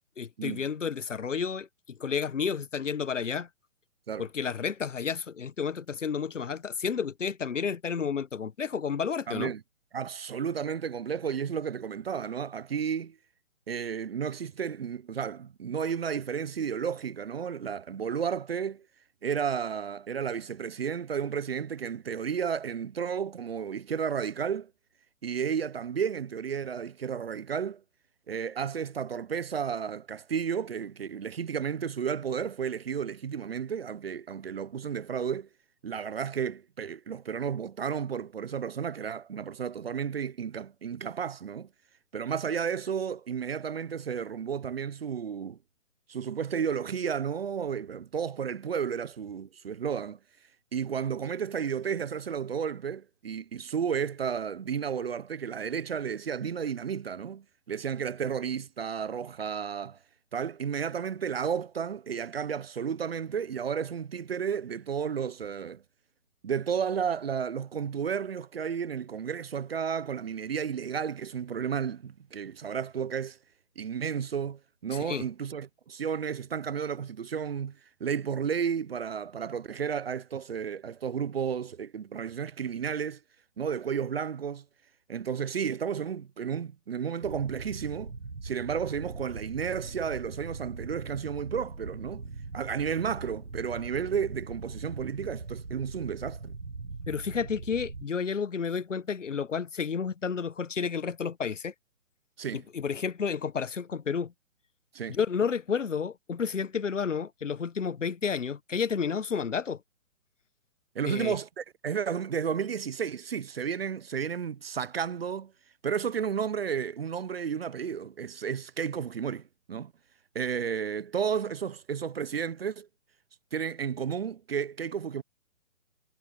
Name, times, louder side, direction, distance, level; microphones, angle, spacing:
voice 1, 0.2-3.5 4.2-9.5 74.9-75.3 97.1-101.7 102.5-104.3 105.1-109.8 111.0-111.3, left 6 dB, 60° left, 1.2 m, -31 dB
voice 2, 9.3-9.6 9.9-13.2 13.7-18.8 19.2-24.7 25.2-27.8 28.3-35.5 35.8-41.7 42.1-45.6 46.1-50.2 50.7-60.0 60.3-65.8 66.4-73.4 73.8-77.7 78.0-83.2 83.6-84.6 85.1-88.1 88.4-92.2 92.5-96.5 102.4-102.6 104.9-105.2 110.9-115.5 115.8-119.9 120.3-122.9 123.5-125.2, right 7 dB, 45° right, 0.8 m, -32 dB
sound 1, 87.2-98.1, right 3 dB, 90° right, 1.4 m, -41 dB
figure-of-eight pair, 135°, 41 cm